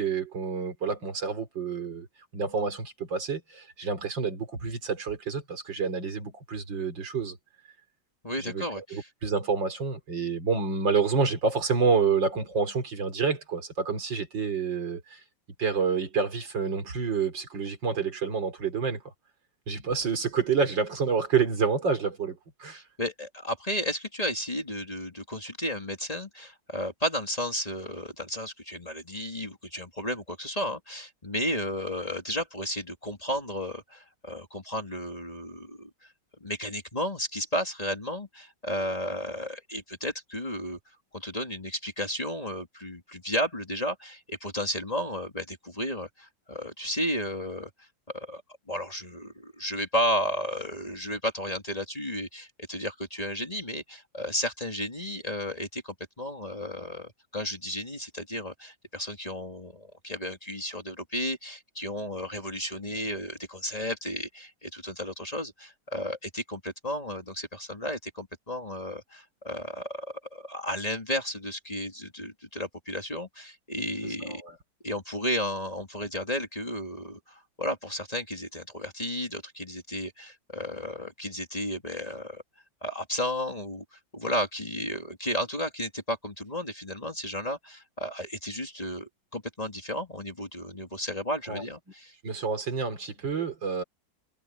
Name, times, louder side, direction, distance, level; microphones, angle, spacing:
voice 1, 0.0-2.1 2.3-7.4 8.4-15.2 15.6-19.1 19.7-22.8 74.2-74.6 91.5-91.6 92.2-93.8, right 5 dB, 75° right, 3.9 m, -28 dB
voice 2, 8.2-9.1 22.7-35.9 36.4-40.8 41.1-47.9 48.1-48.4 48.7-74.4 74.8-82.4 82.8-92.1, equal, 20° left, 3.1 m, -33 dB
omnidirectional pair, 2.0 m